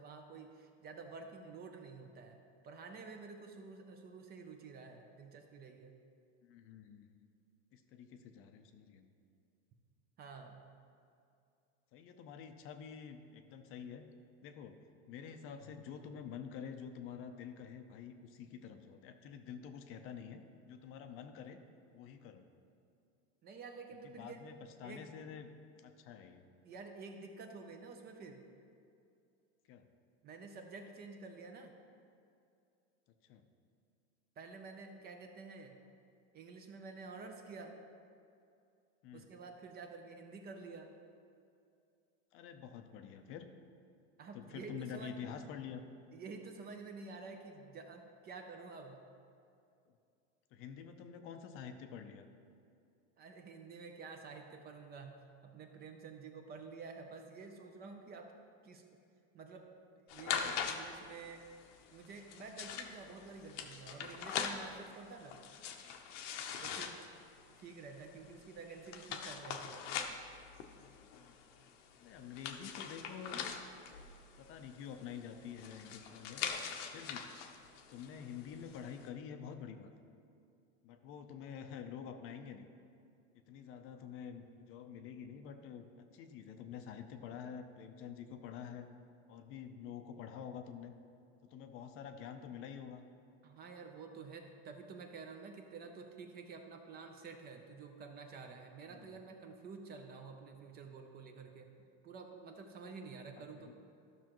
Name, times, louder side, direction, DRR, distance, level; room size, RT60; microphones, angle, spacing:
voice 1, 0.0-2.4 2.6-5.9 10.2-10.6 23.4-24.4 24.8-25.1 26.6-28.4 30.2-31.8 34.4-35.8 36.3-37.8 39.1-40.9 44.2-45.1 46.1-49.0 53.2-58.3 58.6-58.8 59.3-59.7 60.1-61.4 61.9-65.4 66.6-67.0 67.6-69.9 93.4-101.7 102.0-103.7, right 4 dB, 25° right, 4 dB, 0.6 m, -50 dB
voice 2, 6.4-7.3 7.7-9.1 11.9-14.1 14.4-14.8 15.1-21.6 21.9-22.5 24.0-25.5 25.8-26.4 29.7-29.9 33.3-33.5 39.0-39.3 42.3-43.5 44.3-45.8 50.5-52.3 66.6-66.8 72.0-73.5 74.4-76.6 76.9-77.3 77.9-79.9 80.8-82.7 83.4-88.9 89.3-90.9 91.4-93.0 98.9-99.3 103.6-103.7, left 7 dB, 35° left, 7 dB, 0.6 m, -48 dB
sound 1, 60.1-79.0, left 7 dB, 80° left, 0.9 m, -43 dB
12.5 x 6.3 x 3.0 m, 2.5 s
supercardioid pair, 140°, 36 cm